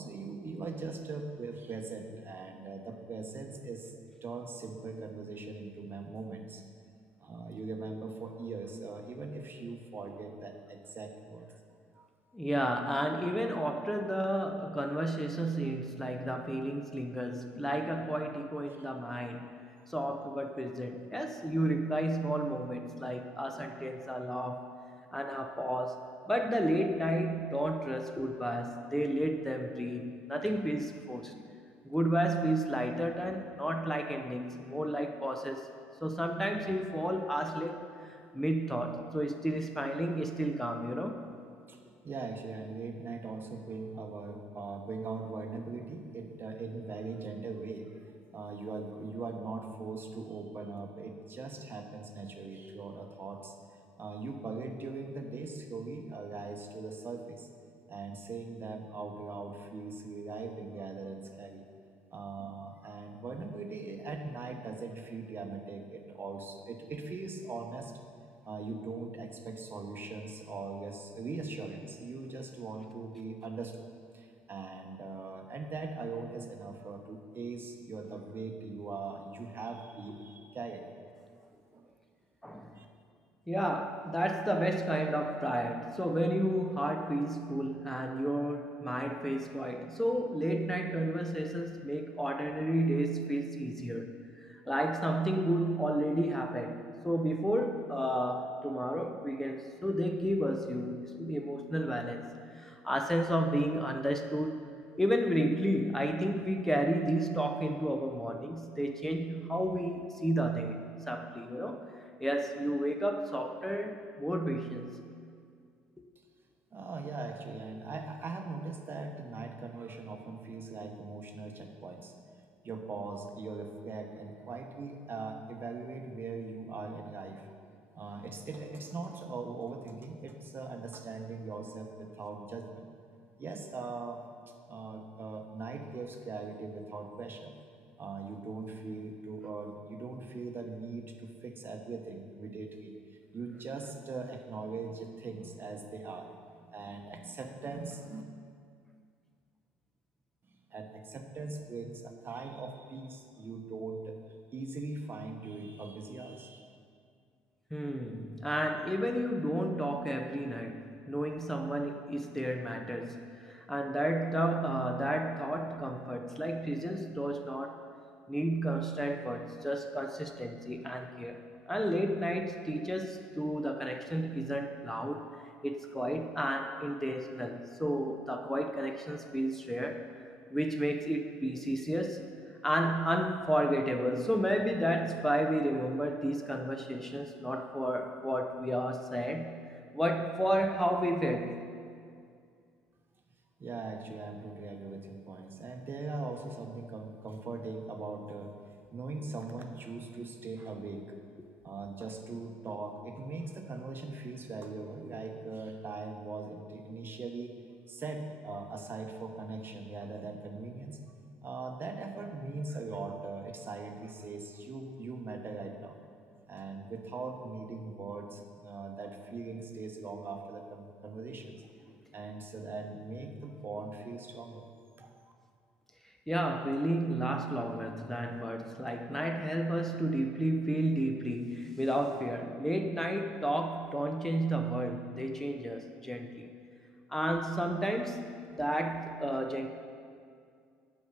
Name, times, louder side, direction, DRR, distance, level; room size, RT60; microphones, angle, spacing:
voice 1, 0.0-3.9 4.2-6.6 7.2-11.5 11.9-12.1 18.8-18.9 41.7-41.8 42.0-53.5 54.0-57.5 57.9-61.7 62.1-67.9 68.4-73.9 74.1-80.9 81.7-81.9 82.7-82.9 116.7-122.1 122.6-127.5 127.9-132.9 133.4-134.3 134.7-137.5 138.0-148.2 150.4-154.2 154.5-156.7 193.6-198.6 198.9-201.1 201.6-207.5 207.9-211.0 211.4-216.0 216.5-221.6 222.1-224.7 225.0-225.1, right 3 dB, 35° right, 4 dB, 1.0 m, -41 dB
voice 2, 12.3-19.5 19.9-24.7 25.1-31.4 31.8-35.7 36.0-41.2 82.4-82.8 83.5-102.3 102.5-104.6 105.0-111.9 112.2-115.0 157.7-167.8 168.3-171.4 171.7-180.1 180.5-182.2 182.6-191.6 226.3-236.5 237.1-239.7, right 1 dB, 5° left, 4 dB, 0.7 m, -32 dB
8.0 x 5.2 x 6.7 m, 2.2 s
hypercardioid pair, 60°, 6 cm